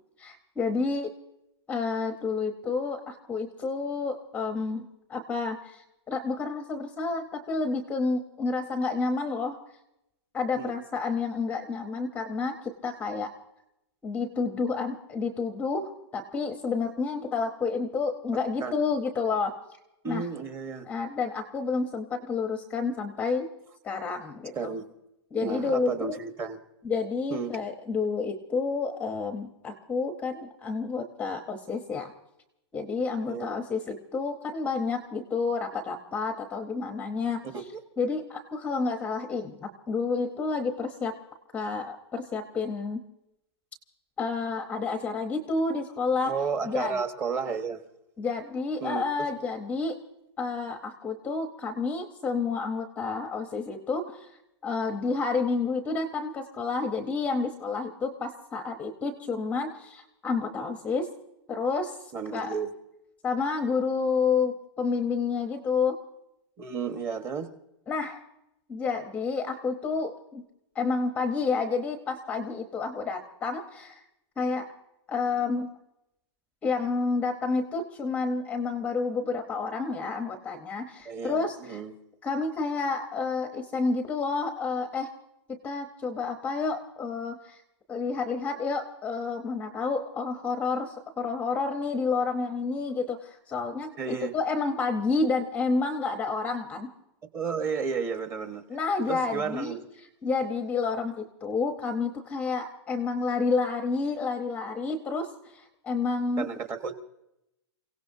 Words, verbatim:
Jadi, eee, dulu itu aku itu, mmm, apa, ra bukan rasa bersalah, tapi lebih ke ngerasa nggak nyaman loh. Ada Iya. perasaan yang enggak nyaman karena kita kayak dituduh an dituduh, tapi sebenarnya yang kita lakuin tuh enggak Bukan. gitu, gitu loh. Nah, Mmm, iya iya. eee, dan aku belum sempat meluruskan sampai sekarang gitu. Sekarang. Jadi Nah, dulu apa dong tuh ceritanya? jadi Hmm. kayak dulu itu, mmm, aku kan anggota OSIS ya. Jadi anggota Iya. OSIS itu kan banyak gitu rapat-rapat atau gimananya. Mhm. Jadi aku kalau nggak salah ingat, dulu itu lagi persiap ka persiapin, eee, ada acara gitu di sekolah. Oh, acara Jad sekolah ya? jadi Hmm, heeh, terus? jadi, eee, aku tuh kami semua anggota OSIS itu, eee, di hari Minggu itu datang ke sekolah. Jadi yang di sekolah itu pas saat itu cuman anggota OSIS, terus Non ka guru. sama guru pembimbingnya gitu. Mmm, iya, terus? Nah, jadi aku tuh emang pagi ya, jadi pas pagi itu aku datang, kayak, mmm, yang datang itu cuman emang baru beberapa orang ya anggotanya. Iya, Terus mhm. kami kayak, eee, iseng gitu loh, eee, "Eh, kita coba apa yuk, eee, lihat-lihat yuk, eee, mana tahu, eee, horor horor-horor nih di lorong yang ini," gitu. Soalnya Iya itu tuh iya. emang pagi dan emang nggak ada orang kan. Oh, iya iya iya, bener bener. Nah, Terus gimana? jadi jadi di lorong itu kami tuh kayak emang lari-lari lari-lari terus emang Karena ketakut?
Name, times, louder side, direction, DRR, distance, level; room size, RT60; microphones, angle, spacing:
voice 1, 0.2-1.1 1.7-9.6 10.3-13.3 14.0-19.5 20.0-20.3 20.8-23.5 23.8-24.7 25.3-26.2 26.8-32.1 32.7-37.7 38.0-41.1 41.5-43.0 44.2-46.3 46.6-47.0 48.2-49.9 50.4-54.3 54.6-61.1 61.5-62.5 63.2-66.0 67.9-68.2 68.7-70.4 70.7-74.0 74.4-74.7 75.1-75.7 76.6-81.8 82.2-85.1 85.5-87.6 87.9-96.9 98.7-99.8 100.2-106.5, left 4 dB, 10° left, 6 dB, 0.8 m, -30 dB
voice 2, 20.0-20.9 24.5-24.8 25.4-26.6 27.3-27.6 33.2-33.6 37.5-37.8 46.3-47.8 48.8-49.0 62.1-62.7 66.6-67.5 81.0-81.9 94.0-94.3 97.3-98.6 99.1-99.8 106.4-107.0, right 5 dB, 20° right, 7 dB, 1.2 m, -32 dB
29.0 x 17.0 x 2.7 m, 0.86 s
hypercardioid pair, 170°, 14 cm